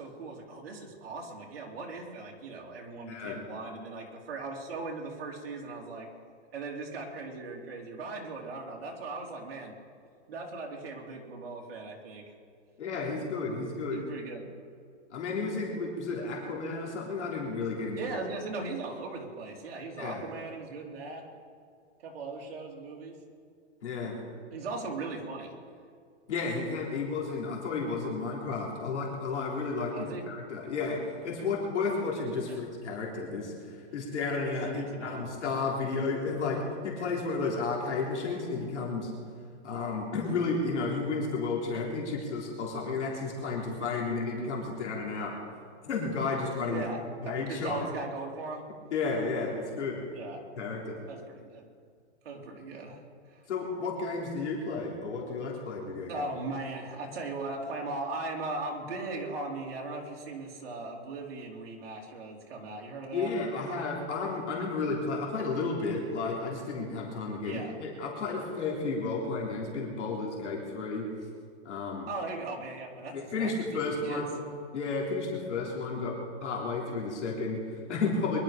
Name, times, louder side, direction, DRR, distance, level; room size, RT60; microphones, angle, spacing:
voice 1, 0.0-6.1 6.5-9.7 10.3-12.3 13.9-14.5 17.9-21.3 22.0-23.2 24.5-25.5 29.9-30.2 32.5-32.6 34.5-35.2 46.7-47.0 47.5-48.7 50.1-50.4 51.1-51.6 52.2-53.0 53.3-53.4 56.1-63.3 67.4-67.7 72.1-74.2, right 3 dB, 55° right, -1 dB, 3.4 m, -38 dB
voice 2, 3.1-3.4 12.8-14.0 15.1-18.1 20.0-20.2 23.8-24.2 26.3-29.9 30.3-39.1 39.6-45.4 45.8-46.8 47.2-47.8 48.9-50.0 50.6-51.0 53.5-56.2 63.1-71.1 71.6-72.1 73.1-74.4 74.7-78.4, left 4 dB, 75° left, -2 dB, 3.7 m, -32 dB
23.0 x 12.0 x 5.1 m, 2.2 s
hypercardioid pair, 180°, 36 cm